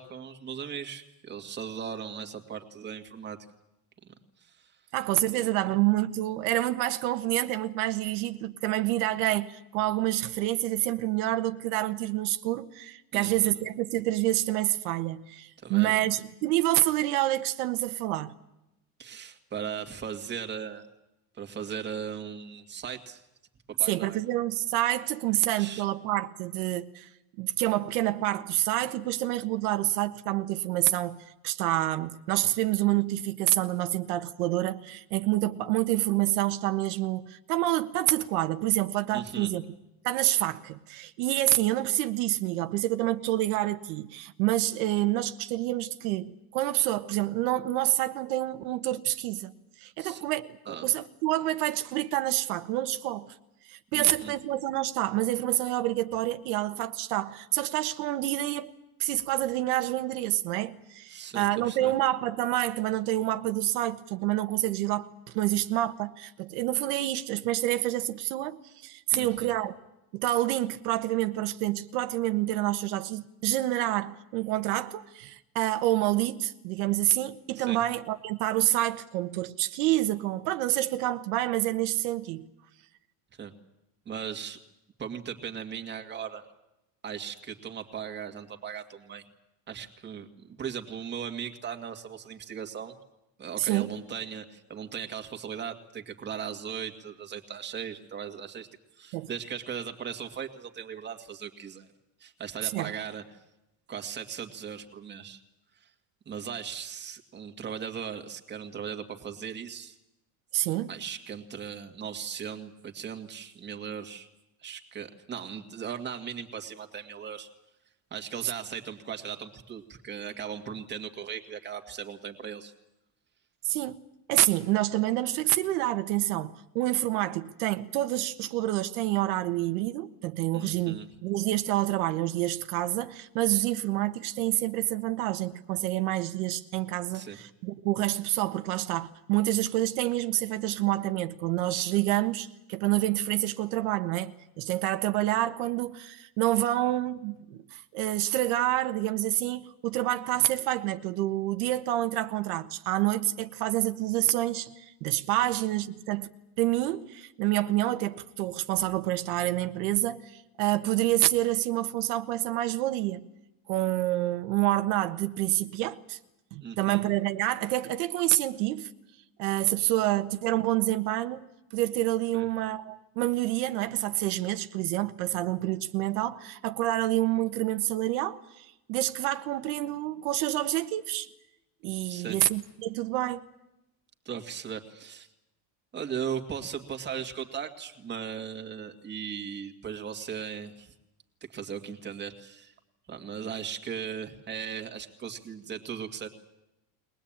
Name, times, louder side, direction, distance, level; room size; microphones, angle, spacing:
voice 1, 0.0-3.4 4.4-4.7 5.3-5.5 13.1-13.5 15.6-16.1 19.0-20.8 21.3-23.2 23.7-24.2 25.6-25.9 39.1-39.5 50.0-50.2 50.7-50.9 53.9-54.3 61.1-61.9 65.5-65.6 69.1-69.5 77.6-77.8 83.4-83.5 84.1-84.6 85.0-86.4 87.0-89.2 89.7-93.0 93.4-98.7 99.0-101.9 102.2-103.2 103.9-105.4 105.8-105.9 106.3-110.0 110.9-114.3 114.6-117.5 118.1-122.7 130.5-131.1 137.1-137.4 155.4-155.5 166.6-167.0 170.0-170.1 172.3-172.5 182.1-182.4 184.3-185.3 185.9-190.9 191.5-192.7 193.1-196.3, right 8 dB, 25° right, 2.1 m, -38 dB
voice 2, 4.9-18.3 23.8-27.1 27.4-39.6 40.0-49.5 49.8-53.3 53.7-58.7 59.0-65.1 65.3-69.8 70.1-82.4 93.6-93.9 99.1-99.3 102.6-102.9 110.5-110.9 123.6-124.0 124.3-156.3 156.6-163.2 163.7-166.2 166.5-168.9 169.4-171.4 171.7-181.3 181.8-183.4, right 16 dB, 90° right, 1.4 m, -28 dB
22.5 x 20.0 x 8.8 m
cardioid pair, 165°, 43 cm